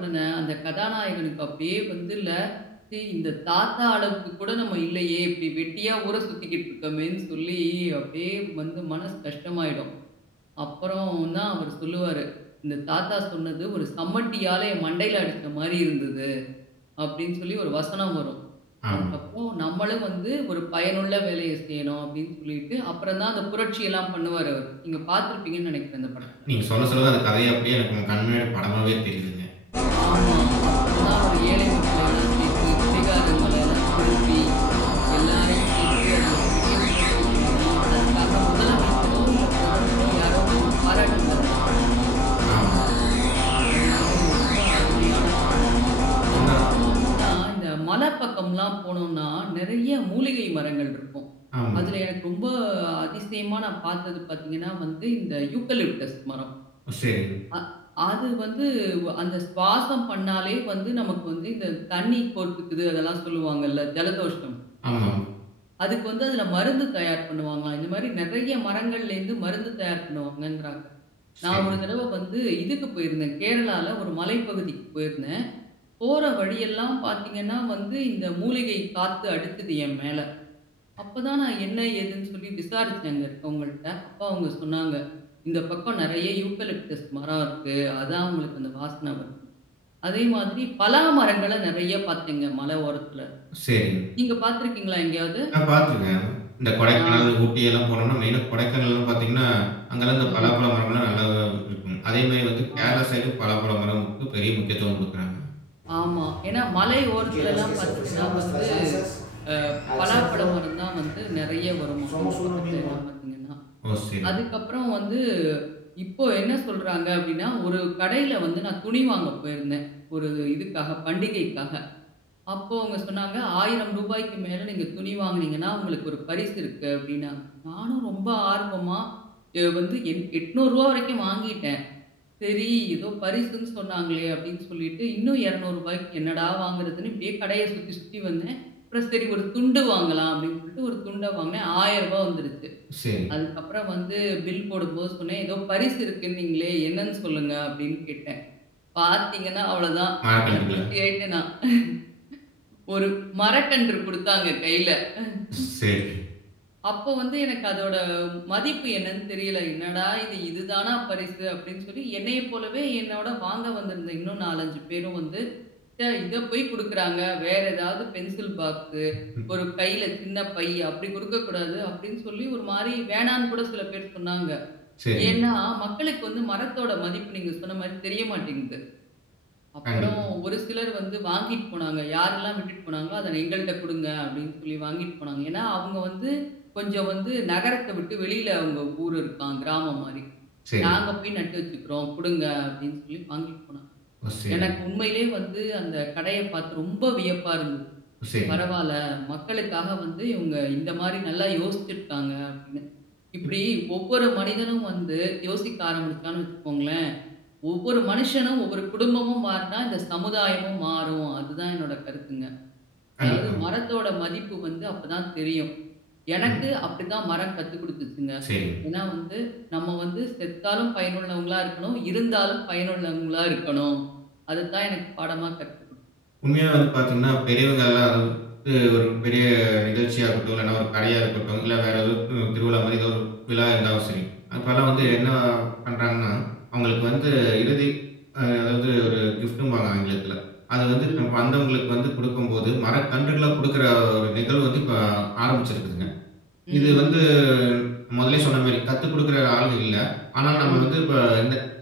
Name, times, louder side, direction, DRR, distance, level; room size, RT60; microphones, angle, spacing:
voice 1, 0.0-2.5 2.9-9.8 10.6-12.3 12.6-16.4 17.0-18.3 18.9-19.0 19.3-26.3 29.9-34.5 35.1-42.1 43.7-45.8 46.3-51.2 51.7-56.5 57.5-57.6 58.0-64.6 65.8-70.8 71.4-75.5 76.0-80.3 81.1-85.0 85.4-89.3 90.0-93.3 94.2-95.5 97.0-97.3 100.3-100.5 102.7-103.0 105.9-109.0 109.5-112.4 112.7-113.6 114.2-115.6 116.0-119.8 120.1-121.8 122.5-129.1 129.5-131.8 132.4-138.6 138.9-142.5 143.3-148.4 148.9-150.1 150.5-150.6 150.9-151.9 152.9-155.7 156.8-165.5 166.0-169.1 169.5-174.6 175.2-178.8 180.0-186.4 186.8-190.2 190.8-193.8 194.5-197.8 198.5-202.8 203.3-207.1 207.6-212.5 213.2-215.7 216.3-218.4 218.8-224.0 224.5-225.5 235.0-235.2 239.0-239.1 241.1-241.3 243.5-243.6 246.0-246.1 246.7-247.2 250.6-250.9, right 2 dB, 30° right, 2 dB, 1.0 m, -27 dB
voice 2, 18.8-19.1 26.5-29.5 42.5-42.9 46.3-46.7 51.5-51.9 56.9-57.4 64.8-65.2 71.4-71.7 93.5-94.1 95.5-105.5 113.8-114.4 142.9-143.3 150.2-150.9 155.5-156.2 175.0-175.4 179.8-180.1 190.7-191.0 194.2-194.7 198.2-198.6 213.2-213.6 216.5-216.6 218.4-218.8 226.4-228.3 228.6-234.3 234.5-236.4 236.7-237.9 238.3-240.4 240.7-246.1 246.7-251.5, right 1 dB, 60° right, -4 dB, 2.5 m, -22 dB
sound 1, 29.7-47.4, equal, 10° left, 0.8 m, -21 dB
sound 2, 105.8-113.0, equal, 40° left, 1.7 m, -29 dB
12.5 x 4.9 x 2.6 m, 0.80 s
head